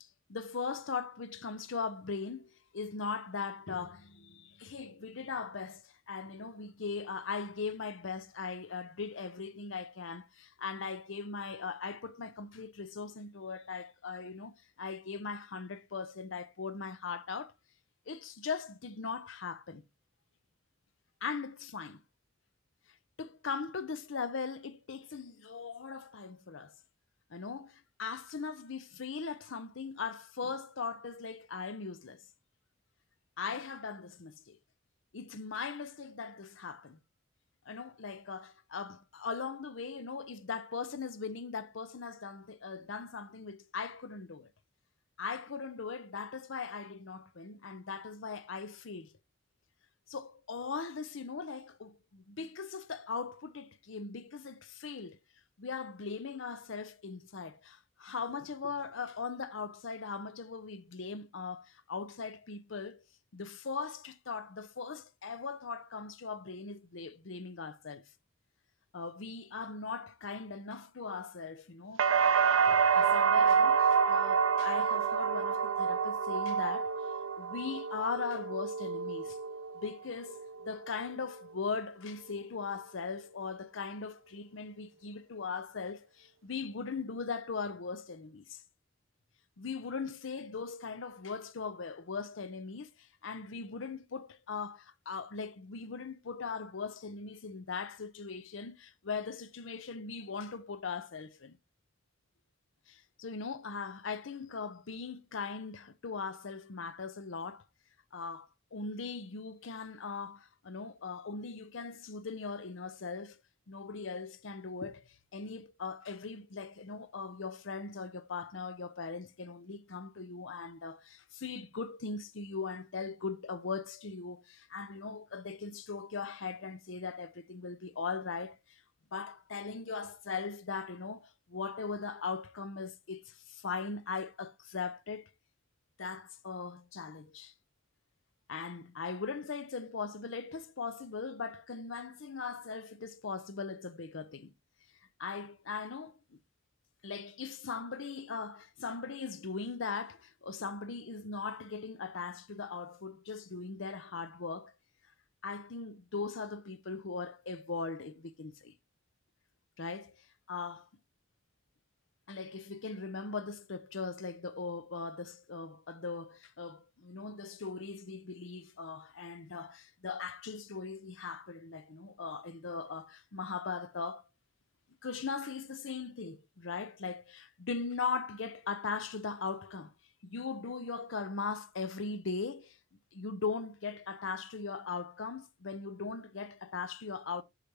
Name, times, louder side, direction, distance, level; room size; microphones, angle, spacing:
voice 1, 0.3-17.5 18.1-19.8 21.2-22.0 23.2-26.7 27.3-32.3 33.4-34.6 35.1-37.0 37.7-44.5 45.2-49.1 50.1-55.2 55.6-63.0 63.3-68.0 68.9-72.1 72.7-76.9 77.4-79.4 79.7-88.6 89.6-101.6 102.9-107.6 108.1-113.4 113.7-128.8 129.1-135.3 136.0-137.5 138.5-144.5 145.2-146.4 147.0-154.7 155.4-158.7 159.8-160.2 160.5-160.9 162.3-174.2 175.0-179.9 180.2-182.8 183.1-187.4, left 5 dB, 80° left, 0.6 m, -39 dB
sound 1, 72.0-79.9 80.3-80.9, right 6 dB, 90° right, 0.6 m, -28 dB
6.6 x 5.0 x 2.9 m
head